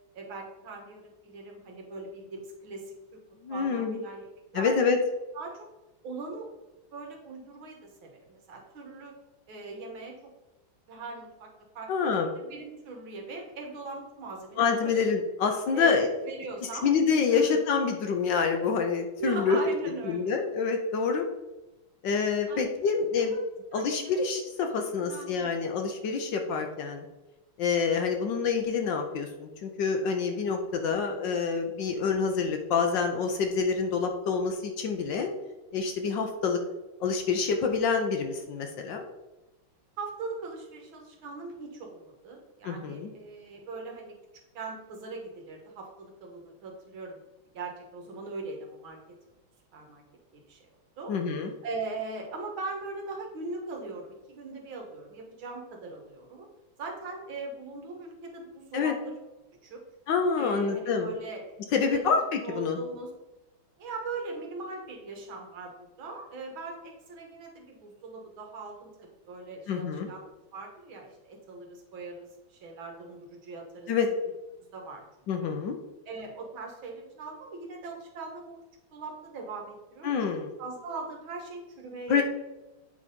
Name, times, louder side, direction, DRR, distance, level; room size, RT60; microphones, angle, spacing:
voice 1, 0.1-3.2 3.5-4.3 4.5-4.7 5.3-5.7 6.0-6.5 6.9-9.1 9.5-10.1 10.9-11.5 11.8-15.0 15.7-16.9 17.3-17.6 19.2-20.4 22.5-23.4 23.7-24.2 24.7-25.6 30.9-31.3 40.0-44.2 44.5-47.2 47.5-49.0 49.7-50.0 50.3-50.6 51.0-51.1 51.6-56.5 56.8-59.2 59.6-59.8 60.4-62.1 62.4-63.1 63.8-74.1 74.7-75.0 75.4-75.5 76.1-78.6 78.9-82.2, right 3 dB, 70° right, 1 dB, 2.1 m, -40 dB
voice 2, 3.4-4.0 4.5-5.0 11.9-12.3 14.6-16.1 16.8-19.6 20.1-21.3 22.0-23.4 23.7-27.1 27.6-35.3 35.7-36.6 37.0-39.0 42.6-43.1 51.1-51.5 58.7-58.9 60.1-61.1 61.7-62.8 69.7-70.1 73.9-74.1 75.3-75.8 80.0-80.5 82.1-82.2, left 5 dB, 65° left, 4 dB, 1.3 m, -27 dB
8.5 x 4.1 x 5.2 m, 1.0 s
omnidirectional pair, 2.4 m